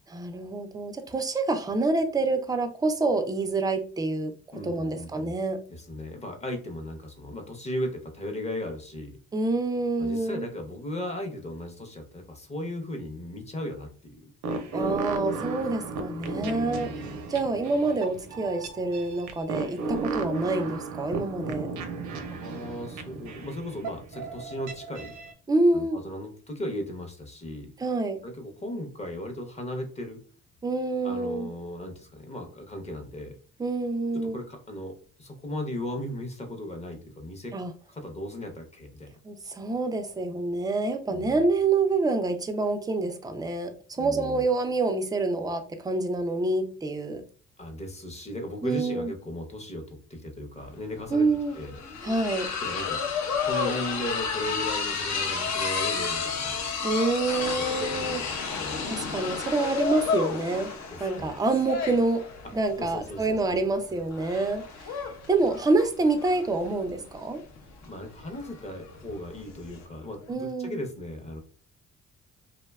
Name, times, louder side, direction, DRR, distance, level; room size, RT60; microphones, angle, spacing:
voice 1, 0.1-4.3 4.6-5.6 9.3-10.5 14.7-16.9 17.3-21.7 25.5-26.0 27.8-28.2 30.6-31.5 33.6-34.4 37.5-37.7 39.2-43.7 44.0-47.2 48.6-49.1 51.1-51.6 52.0-52.5 56.8-58.2 58.5-60.7 61.0-62.2 62.5-67.4 70.3-70.8, right 3 dB, 15° right, 7 dB, 0.3 m, -27 dB
voice 2, 4.5-5.4 5.7-9.2 10.0-14.3 16.4-17.2 22.3-25.1 25.7-27.7 28.2-30.2 31.0-33.4 34.3-34.9 35.2-37.5 37.9-39.1 41.1-41.4 44.0-44.5 47.6-51.3 51.5-51.7 52.6-53.0 53.4-56.7 57.4-58.8 61.2-61.3 62.8-63.6 67.9-71.4, left 1 dB, 20° left, 4 dB, 0.6 m, -36 dB
sound 1, 14.4-25.3, right 3 dB, 80° right, 0.5 m, -35 dB
sound 2, 50.6-50.7 51.0-69.8, left 5 dB, 65° left, 0.5 m, -32 dB
2.6 x 2.1 x 2.2 m, 0.42 s
cardioid pair, 90°, 30 cm